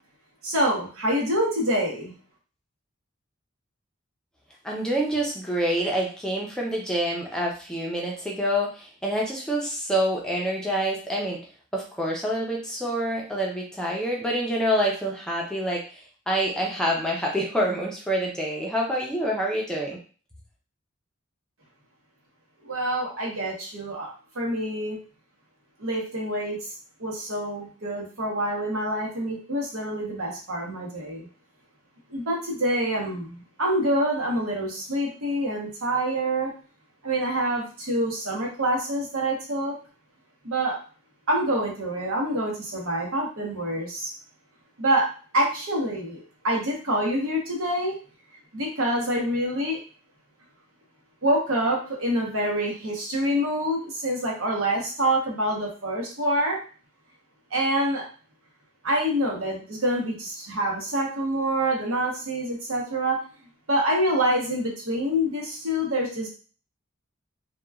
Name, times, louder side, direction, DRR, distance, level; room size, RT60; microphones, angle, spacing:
voice 1, 0.4-2.1 22.6-25.0 25.8-26.6 27.0-31.3 32.1-36.5 37.0-39.8 40.4-40.8 41.3-44.1 44.8-45.1 45.3-48.0 48.5-49.8 51.2-56.6 57.5-58.0 58.8-63.2 63.7-66.3, right 1 dB, 85° right, -2 dB, 0.9 m, -26 dB
voice 2, 4.6-11.4 11.7-20.0, equal, 5° left, -2 dB, 0.4 m, -27 dB
2.9 x 2.2 x 2.3 m, 0.38 s
head